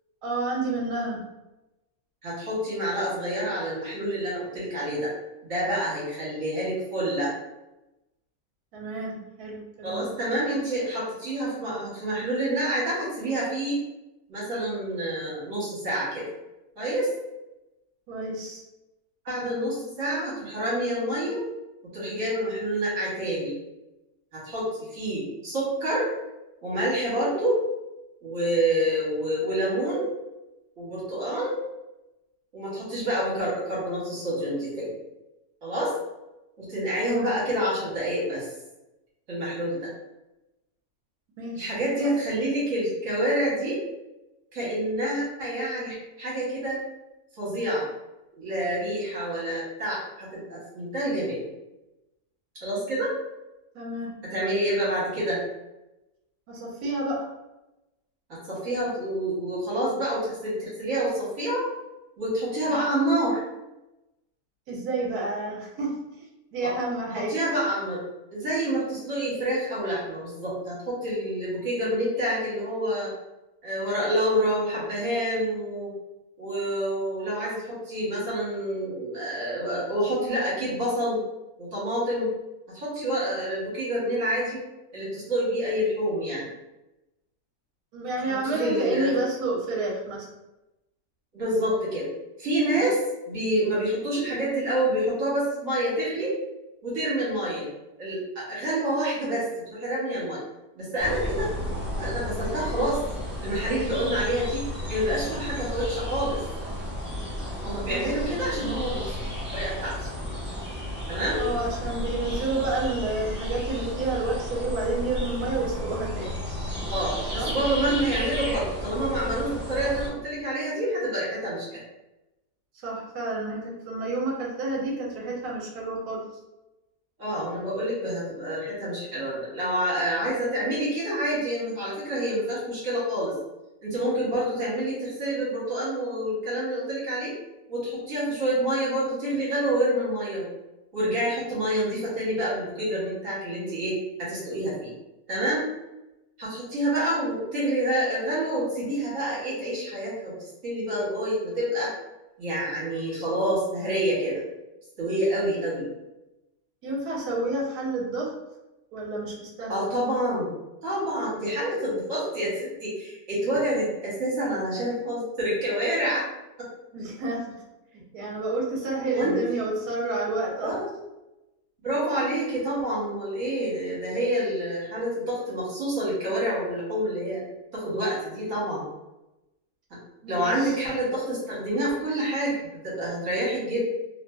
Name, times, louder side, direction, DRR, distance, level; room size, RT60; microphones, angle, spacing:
voice 1, 0.2-1.2 8.7-10.1 18.1-18.6 37.0-37.4 41.4-41.7 42.0-42.1 53.7-54.2 56.5-57.2 62.7-62.8 64.7-65.9 66.5-67.3 87.9-90.3 92.8-92.9 107.9-108.4 111.4-116.3 117.3-117.5 122.8-126.2 156.8-158.3 158.9-159.9 166.9-167.6 167.9-170.8 180.2-180.8, right 2 dB, 75° right, -2 dB, 1.3 m, -30 dB
voice 2, 2.2-5.1 5.4-7.3 9.8-13.8 14.3-16.3 16.8-17.1 19.2-21.4 21.9-23.6 24.3-26.1 26.6-27.6 28.2-30.1 30.8-31.6 32.5-34.9 35.6-35.9 36.6-38.5 39.3-39.9 41.5-43.8 44.5-46.8 47.3-47.8 48.4-51.4 52.6-53.1 54.3-55.4 58.3-61.7 62.2-63.4 66.6-66.7 67.1-68.0 68.3-73.1 73.6-75.9 76.4-81.2 81.6-82.3 82.7-84.6 84.9-86.5 88.3-89.1 91.3-92.1 92.4-96.4 96.8-97.7 98.0-100.4 100.8-101.5 102.0-103.0 103.4-106.4 107.6-109.2 109.5-110.1 111.1-111.5 116.9-121.8 127.2-133.4 133.8-137.3 137.7-140.5 140.9-144.9 145.3-145.7 146.4-151.9 152.4-154.4 155.0-155.9 159.7-160.5 160.8-166.3 166.6-166.7 169.1-169.3 170.6-170.9 171.8-177.4 177.7-178.8 180.3-183.9, right 1 dB, 55° right, -7 dB, 1.4 m, -28 dB
sound 1, 101.0-120.1, left 1 dB, 15° right, 0.4 m, -33 dB
2.9 x 2.5 x 2.2 m, 0.98 s
omnidirectional pair, 1.7 m